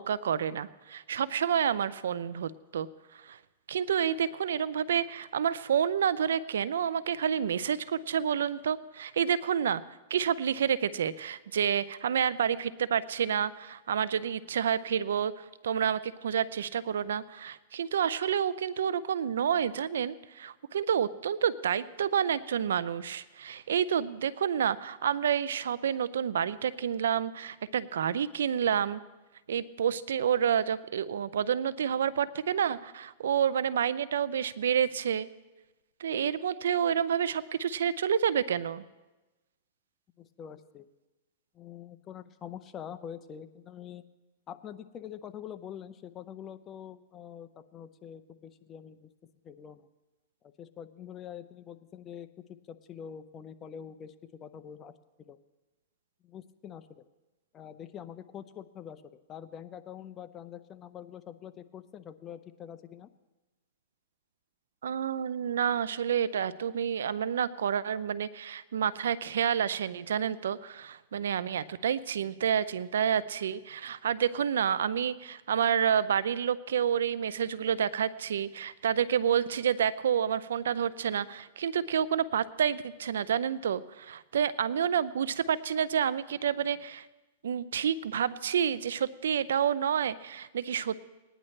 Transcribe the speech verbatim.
অবজ্ঞা করে না, সবসময় আমার ফোন ধরতো। কিন্তু এই দেখুন এরকমভাবে আমার ফোন না ধরে কেন আমাকে খালি মেসেজ করছে বলুন তো? এই দেখুন না কী সব লিখে রেখেছে, যে আমি আর বাড়ি ফিরতে পারছি না, আমার যদি ইচ্ছে হয় ফিরবো, তোমরা আমাকে খোঁজার চেষ্টা করো না। কিন্তু আসলে ও কিন্তু ওরকম নয় জানেন, ও কিন্তু অত্যন্ত দায়িত্ববান একজন মানুষ। এই তো দেখুন না, আমরা এই সবে নতুন বাড়িটা কিনলাম, একটা গাড়ি কিনলাম। এই পোস্টে ওর পদোন্নতি হওয়ার পর থেকে না ওর মানে মাইনেটাও বেশ বেড়েছে। তো এর মধ্যে ও এরমভাবে সব কিছু ছেড়ে চলে যাবে কেন? বুঝতে পারছি। উম, কোনো একটা সমস্যা হয়েছে, কিন্তু আমি আপনার দিক থেকে যে কথাগুলো বললেন সেই কথাগুলো তো আহ, আপনার হচ্ছে খুব বেশি যে আমি বুঝতেছি সেগুলো না। আহ, শেষ কয়েকদিন ধরে আহ, তিনি বলতেছেন যে একটু চুপচাপ ছিল, ফোনে কলেও বেশ কিছু কথা বল আসছিল। বুঝতেছি না আসলে। আহ, দেখি আমাকে খোঁজ করতে হবে আসলে তার ব্যাংক অ্যাকাউন্ট বা ট্রানজাকশন নাম্বার গুলো সবগুলো চেক করছেন, সবগুলো ঠিকঠাক আছে কিনা? আহ, না আসলে এটা তুমি আমার না করার মানে মাথায় খেয়াল আসেনি জানেন তো। মানে আমি এতটাই চিন্তায় চিন্তায় আছি। আর দেখুন না আমি আমার আহ, বাড়ির লোককে ওর এই মেসেজগুলো দেখাচ্ছি, তাদেরকে বলছি যে দেখো আমার ফোনটা ধরছে না, কিন্তু কেউ কোনো পাত্তাই দিচ্ছে না জানেন তো। তাই আমিও না বুঝতে পারছি না যে আমি কি এটা মানে উম, ঠিক ভাবছি যে সত্যি এটাও নয়, নাকি সত্যি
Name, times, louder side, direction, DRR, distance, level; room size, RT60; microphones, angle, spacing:
voice 1, 0.0-3.4 3.7-9.8 10.1-29.0 29.5-35.3 36.0-38.8 64.8-87.1 87.4-91.0, right 8 dB, 80° right, 17 dB, 0.5 m, -29 dB
voice 2, 40.2-40.9 41.5-44.1 44.5-49.1 49.4-49.8 50.4-52.3 52.7-54.1 54.4-54.9 55.2-55.4 56.2-57.1 57.5-63.1, left 9 dB, 25° left, 9 dB, 0.7 m, -45 dB
19.5 x 10.0 x 3.3 m, 1.1 s
hypercardioid pair, 125°, 0 cm